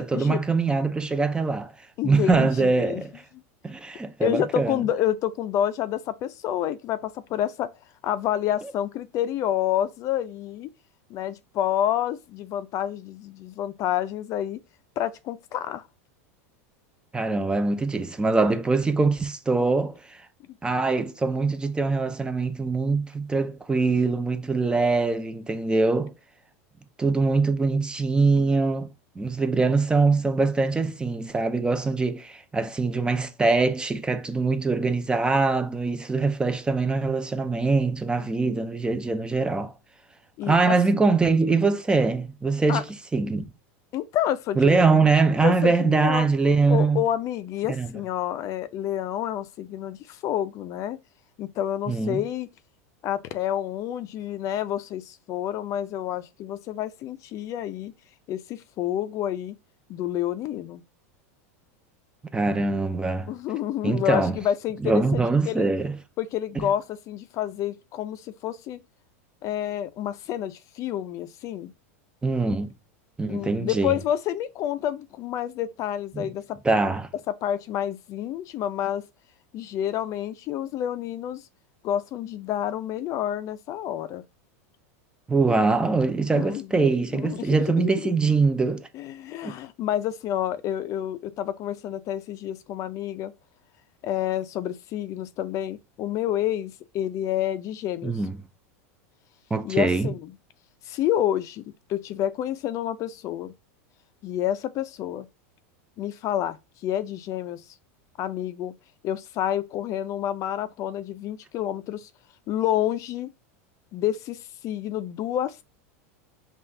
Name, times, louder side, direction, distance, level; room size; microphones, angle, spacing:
voice 1, 0.0-1.7 2.0-3.1 3.6-4.8 17.1-20.2 20.6-26.1 27.0-28.9 29.2-39.7 40.4-42.8 43.1-43.4 44.6-47.0 47.7-47.9 51.9-52.2 62.3-63.3 63.8-64.4 64.8-66.0 66.6-66.7 72.2-72.7 73.2-74.0 76.1-76.3 76.6-77.1 85.3-88.9 89.4-89.5 98.0-98.4 99.5-100.1, right 3 dB, 10° right, 0.4 m, -23 dB
voice 2, 2.0-3.0 4.2-7.7 8.0-10.7 11.1-14.6 15.0-15.8 28.3-28.5 40.4-40.8 42.7-42.8 43.9-44.8 45.4-46.3 46.7-51.0 51.4-52.5 53.0-57.9 58.3-59.6 59.9-60.8 63.3-65.7 66.2-68.8 69.4-71.7 73.2-76.6 77.3-79.1 79.5-81.4 81.8-84.2 86.3-87.9 88.9-93.3 94.0-98.1 99.6-100.3 100.8-103.5 104.2-105.3 106.0-106.6 106.8-107.6 108.2-108.7 109.0-112.1 112.5-113.3 113.9-115.6, left 11 dB, 45° left, 0.4 m, -29 dB
5.6 x 2.4 x 2.7 m
supercardioid pair, 115°, 8 cm